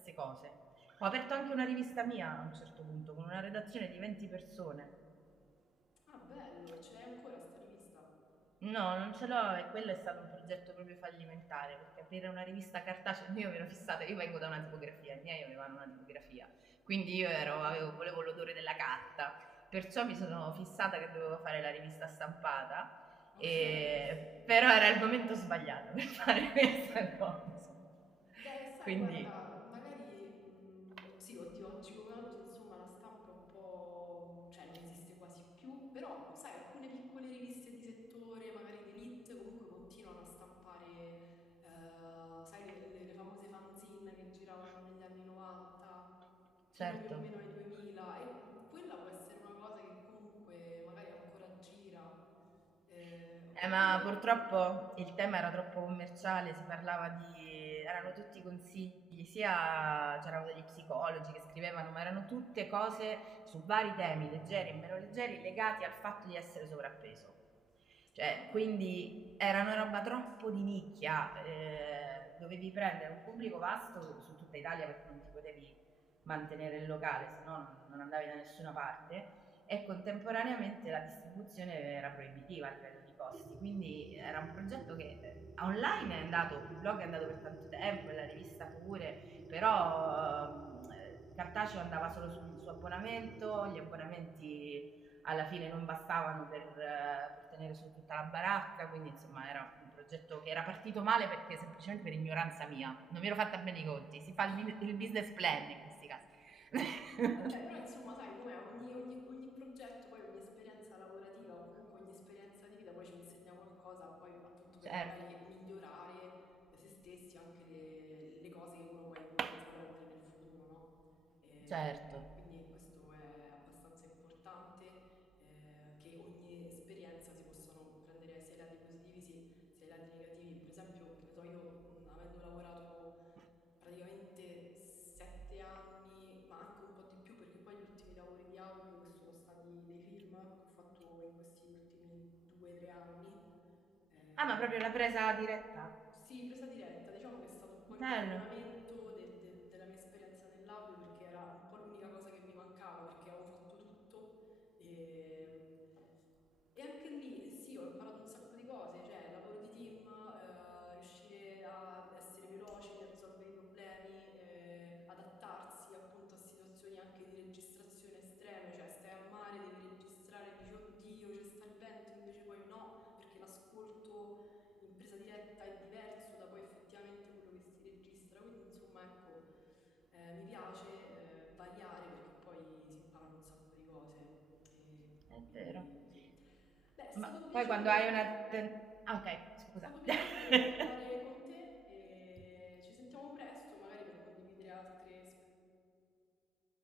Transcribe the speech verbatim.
queste cose. Ho aperto anche una rivista mia a un certo punto, con una redazione di venti persone. Ah, bello, ce l'hai ancora sta rivista? No, non ce l'ho, e quello è stato un progetto proprio fallimentare, perché aprire una rivista cartacea, io mi ero fissata, io vengo da una tipografia, i miei avevano una tipografia, quindi io ero, avevo, volevo l'odore della carta, perciò mi sono fissata che dovevo fare la rivista stampata, okay. e... però era il momento sbagliato per fare questa cosa. Beh, sai, quindi... guarda, magari, sì, oggi, oggi come oggi, insomma, la stampa è un po', cioè non esiste quasi più, però, sai, alcune piccole riviste di settore, magari d'elite, comunque continuano a stampare, eh, sai, le, le famose fanzine che giravano negli anni novanta, certo. più o meno ai duemila, e quella può essere una cosa che comunque magari ancora gira. Eh, eh, ma purtroppo il tema era troppo commerciale, si parlava di, erano tutti consigli, sia c'erano degli psicologi che scrivevano, ma erano tutte cose su vari temi, leggeri e meno leggeri, legati al fatto di essere sovrappeso. Cioè, quindi era una roba troppo di nicchia, eh, dovevi prendere un pubblico vasto su tutta Italia perché non ti potevi mantenere il locale, se no non andavi da nessuna parte, e contemporaneamente la distribuzione era proibitiva a livello di costi, quindi era un progetto che online è andato, il blog è andato per tanto tempo e la rivista pure, però eh, cartaceo andava solo sul suo abbonamento, gli abbonamenti alla fine non bastavano per, per tenere su tutta la baracca, quindi insomma era un progetto che era partito male perché semplicemente per ignoranza mia, non mi ero fatta bene i conti, si fa il, il business plan in questi casi. Cioè, però insomma sai com'è, ogni, ogni, ogni progetto, poi ogni esperienza lavorativa, comunque ogni esperienza di vita poi ci insegna qualcosa, poi appunto per certo. migliorare se stessi, anche le, le cose che uno poi può fare nel futuro, no? E, certo. Quindi questo è abbastanza importante, eh, che ogni esperienza si possano prendere sia i lati positivi sia i lati negativi. Per esempio, so, io avendo lavorato praticamente sette anni, ma anche un po' di più, perché poi gli ultimi lavori di audio che sono stati dei film che ho fatto in questi ultimi due o tre anni. Eh, ah, ma proprio la presa diretta? Sì, presa diretta, diciamo che è stato un po' il cambiamento de, de, della mia esperienza nell'audio, perché era un po' l'unica cosa che mi mancava, perché avevo fatto tutto, e, e anche lì sì, ho imparato un sacco di cose, cioè lavoro di team, eh, riuscire a essere veloci nel risolvere i problemi, eh, adattarsi appunto a situazioni anche di registrazione estreme, cioè stai al mare, devi registrare e dici oddio c'è sta il vento, invece poi no, perché l'ascolto in presa diretta è diverso da poi effettivamente quello che si registra, quindi insomma ecco, eh, mi piace eh, variare, perché poi si imparano un sacco di cose. E... È vero. Beh, è ma poi quando hai una... Ah, ok, scusa. È stato piacere parlare con te e ci sentiamo presto, magari per condividere altre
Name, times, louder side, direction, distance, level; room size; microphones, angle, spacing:
voice 1, 0.1-0.5 1.0-4.9 8.6-16.5 16.9-19.4 19.7-23.0 23.4-24.2 24.5-27.6 28.3-28.5 28.9-29.3 31.0-31.1 46.8-47.2 53.6-67.3 68.2-75.7 76.3-79.3 79.7-94.9 95.2-107.6 114.9-115.1 119.4-119.6 121.7-122.2 144.4-145.9 148.0-148.4 185.3-185.9 187.2-188.8 189.1-190.9, right 7 dB, 55° right, 0.5 m, -39 dB
voice 2, 6.1-8.1 23.3-24.1 28.4-46.1 46.7-52.1 52.9-54.0 68.2-68.7 104.5-104.6 107.4-120.9 121.4-133.4 133.8-143.4 144.1-144.7 146.1-156.1 156.7-184.3 184.6-185.1 185.4-188.2 189.8-195.4, left 2 dB, 70° left, 2.3 m, -53 dB
sound 1, 83.3-93.8, right 3 dB, 40° right, 1.1 m, -53 dB
10.5 x 9.0 x 6.3 m
cardioid pair, 90°, 0 cm